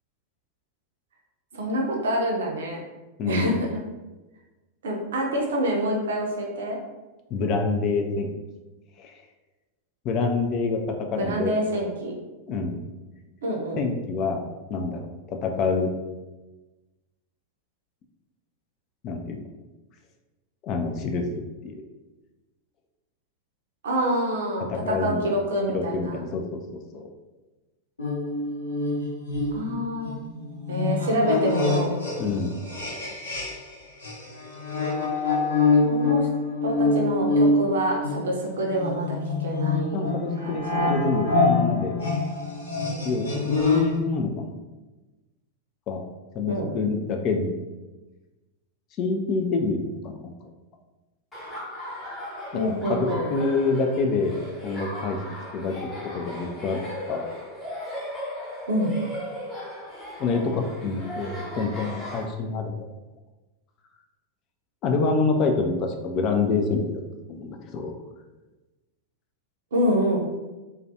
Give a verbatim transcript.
そんなことあるんだね。うん。でも、アーティスト名もう一回教えて。ブランデー戦記。ブランデーがカタカナで、ブランデー戦記。うん。うんうん。戦記は、なんだろう、戦う、なんていうの、あの、記すっていう、ああ、戦うの戦う記録記みたいな。録みたいな。そうそうそうそああ、えー、調べてみよう。うん。この人たちの曲はサブスクではまだ聴けないあ、サブスクで聴け感じ。るんだ。今まで、よ、よにんなのかなが、サブスうん。クだけで、シーディー デビューなのかな今回。だから、うんうんサブスうん。クだけで音楽配信してたってことがずっとあるから、うん。それとか含めて、全然配信あるんだろう。アルバムのタイトルも確かブランデー戦記だったと思うんだけど、うんうん。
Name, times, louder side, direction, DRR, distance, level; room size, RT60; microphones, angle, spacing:
voice 1, 1.5-2.8 3.3-3.8 4.8-6.8 11.2-12.1 13.4-13.8 23.8-26.2 29.5-30.1 30.7-31.9 35.8-36.3 36.6-40.1 40.4-40.9 46.5-46.7 52.5-53.3 58.7-58.9 69.7-70.2, equal, 65° right, -1 dB, 0.5 m, -26 dB
voice 2, 3.2-3.6 7.3-8.3 9.0-9.1 10.0-11.6 12.5-12.8 13.8-14.4 14.7-15.9 19.0-19.4 20.6-21.2 21.6-21.7 24.7-25.2 25.7-26.6 26.9-27.1 32.2-32.5 39.9-42.0 43.0-44.5 45.9-46.0 46.3-47.5 49.0-50.3 52.6-54.4 54.6-55.7 56.1-56.8 57.1-57.3 60.2-62.9 64.8-67.0 67.3-68.0, left 4 dB, 35° left, 3 dB, 0.3 m, -26 dB
sound 1, 28.0-33.7 34.0-44.0, left 3 dB, 75° left, 0.7 m, -25 dB
Laughter, 51.3-62.2, left 1 dB, 10° left, 0.8 m, -37 dB
2.3 x 2.2 x 2.7 m, 1.1 s
figure-of-eight pair, 90°, 0 cm